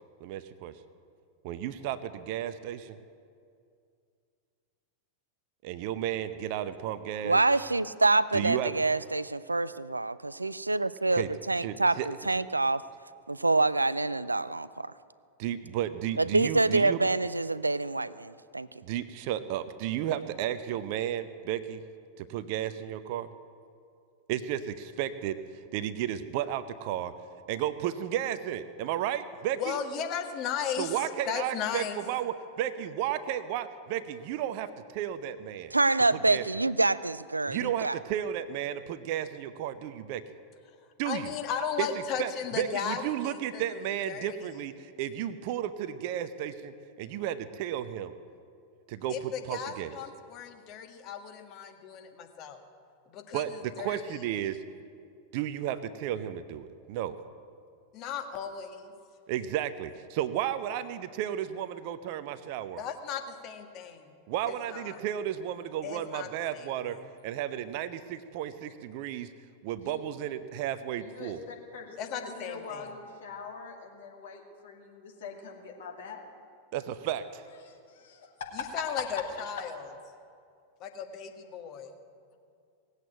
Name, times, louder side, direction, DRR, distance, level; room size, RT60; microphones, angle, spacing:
voice 1, 0.2-0.7 1.4-3.0 5.6-7.4 8.3-8.7 11.1-11.3 11.6-12.1 15.4-17.0 18.8-21.8 22.2-23.3 24.3-25.4 25.7-27.1 27.5-29.8 30.8-35.7 36.3-36.4 37.5-40.2 41.0-41.3 41.8-41.9 42.2-48.1 48.9-50.0 53.3-54.6 55.3-57.2 59.3-62.9 64.3-69.3 69.6-71.4 76.7-77.4, right 11 dB, 45° right, 12 dB, 0.7 m, -33 dB
voice 2, 7.2-12.8 13.3-14.9 16.2-18.7 35.7-38.0, right 2 dB, 80° right, 17 dB, 0.4 m, -26 dB
voice 3, 29.6-31.0 31.3-32.0 41.0-44.4 49.1-52.6 53.1-53.4 53.8-54.0 57.9-58.9 62.8-64.1 64.5-65.0 65.8-67.0 72.0-72.9 78.7-79.9 80.8-81.8, left 7 dB, 40° left, 5 dB, 1.5 m, -36 dB
voice 4, 69.8-70.2 70.9-76.2 77.6-78.7, left 5 dB, 60° left, 1 dB, 2.4 m, -44 dB
18.5 x 8.2 x 9.0 m, 2.3 s
figure-of-eight pair, 90°, 0 cm